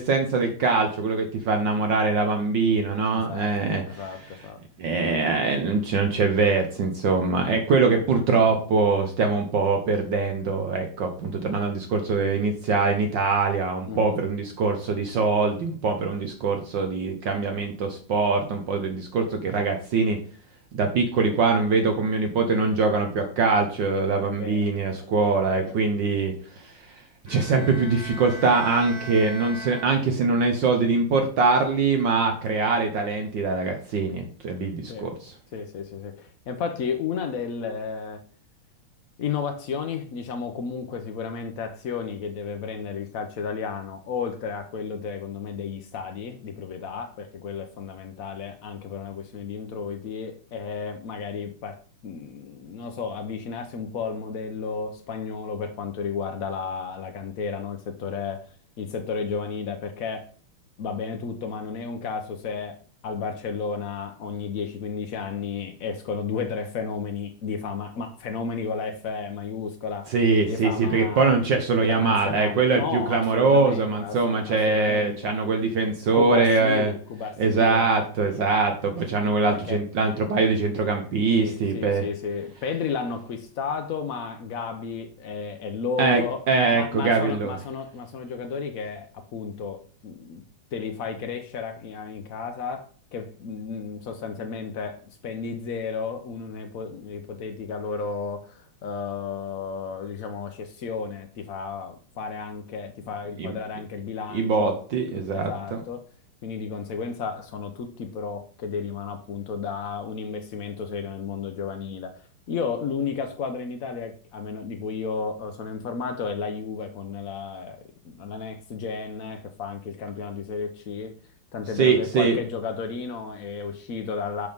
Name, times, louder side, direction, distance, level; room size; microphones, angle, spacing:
voice 1, 0.0-4.0 4.8-20.2 20.7-26.7 27.3-35.3 70.1-76.9 77.4-82.0 86.0-86.2 86.5-87.5 103.4-103.5 104.3-105.8 121.8-122.4, right 4 dB, 65° right, 1.5 m, -23 dB
voice 2, 3.1-3.5 3.9-4.6 13.9-14.2 24.2-24.7 25.0-25.7 34.9-35.1 35.5-38.2 39.2-60.3 60.8-62.8 63.0-70.1 70.4-71.2 71.9-75.3 76.1-77.9 78.2-78.3 79.4-79.8 81.3-86.5 86.7-90.4 90.7-104.8 105.3-106.0 106.4-112.1 112.5-121.1 121.5-124.5, left 5 dB, 70° left, 0.8 m, -33 dB
Bowed string instrument, 27.3-30.4, right 1 dB, 5° right, 1.9 m, -39 dB
6.6 x 5.9 x 3.5 m
omnidirectional pair, 2.4 m